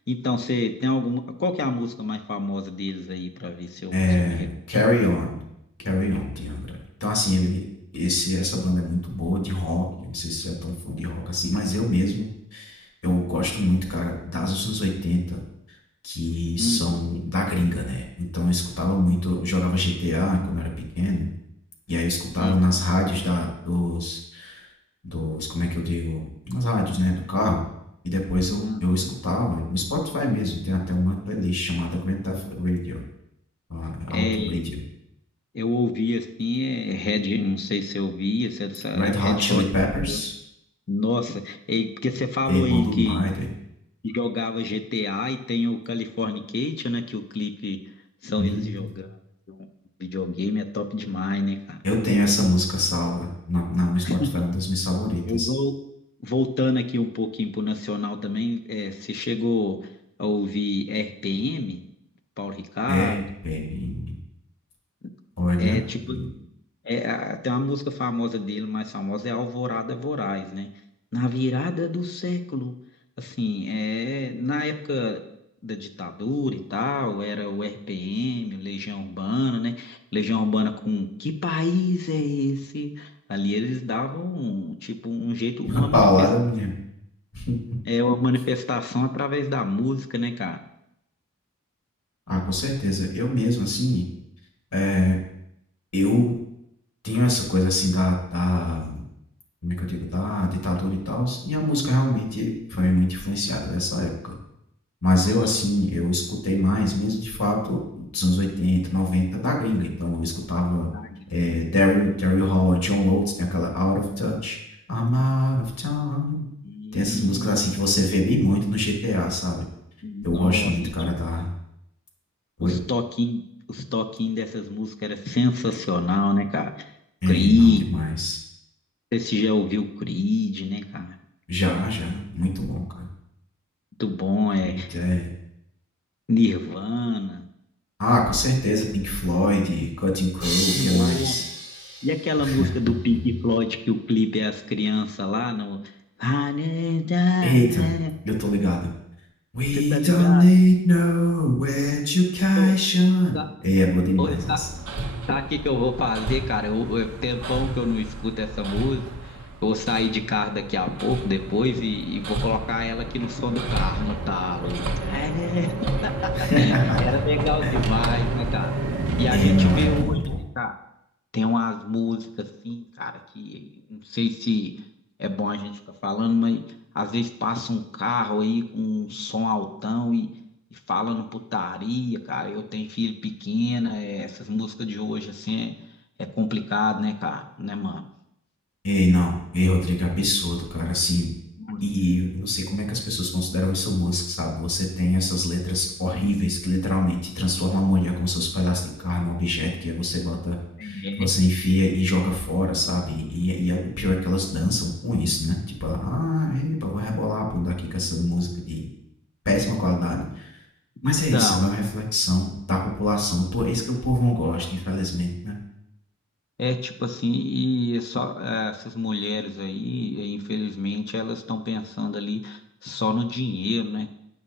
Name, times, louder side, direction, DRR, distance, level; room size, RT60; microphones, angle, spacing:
voice 1, 0.1-4.0 4.2-4.5 16.6-17.1 22.4-22.8 28.6-29.1 34.1-34.6 35.5-39.6 40.1-40.2 40.9-43.2 44.0-47.8 48.2-49.1 49.5-49.7 50.0-51.8 54.0-54.3 55.3-55.7 56.2-59.8 60.2-61.8 62.4-63.2 65.6-66.2 66.8-70.7 71.1-72.7 73.2-75.2 75.6-86.3 87.8-90.6 105.3-105.5 110.9-111.1 116.6-117.6 120.0-120.9 122.6-123.4 123.7-126.9 127.3-127.9 129.1-131.2 134.0-135.0 136.3-137.4 140.7-141.4 142.0-145.8 146.2-148.1 149.7-150.4 152.6-152.8 153.3-153.4 154.2-154.6 155.3-165.7 166.0-166.1 166.6-168.7 169.2-170.8 171.3-174.7 175.2-175.7 176.0-176.6 176.9-180.3 180.7-185.7 186.3-188.1 191.6-191.8 196.0-196.6 200.8-201.3 210.1-210.2 211.0-211.7 216.6-224.1, left 3 dB, 45° left, 8 dB, 0.5 m, -26 dB
voice 2, 3.9-5.4 5.8-7.6 7.9-15.4 16.0-20.7 20.9-21.3 21.9-24.7 25.0-27.6 28.0-33.0 33.7-34.8 38.9-40.3 42.5-43.5 48.4-48.9 51.8-55.5 62.9-64.2 65.4-65.8 66.1-66.2 85.7-86.7 87.3-87.8 92.3-94.0 94.7-95.2 95.9-96.4 97.0-99.0 99.6-104.3 105.0-110.9 111.3-114.6 114.9-116.4 116.9-119.6 120.2-121.5 122.6-122.8 127.2-128.4 131.5-133.1 134.6-135.3 138.0-141.4 142.4-143.2 147.4-147.9 148.2-148.9 149.5-153.4 153.6-154.7 166.3-167.2 167.6-167.7 169.3-170.3 188.8-191.3 191.8-208.9 209.4-210.6 211.0-215.6, left 1 dB, 85° left, 1 dB, 1.5 m, -23 dB
sound 1, 140.4-143.2, equal, 25° left, 2.7 m, -31 dB
Hammer, 154.4-170.0, right 2 dB, 80° right, 0.6 m, -29 dB
9.8 x 5.6 x 2.7 m, 0.78 s
head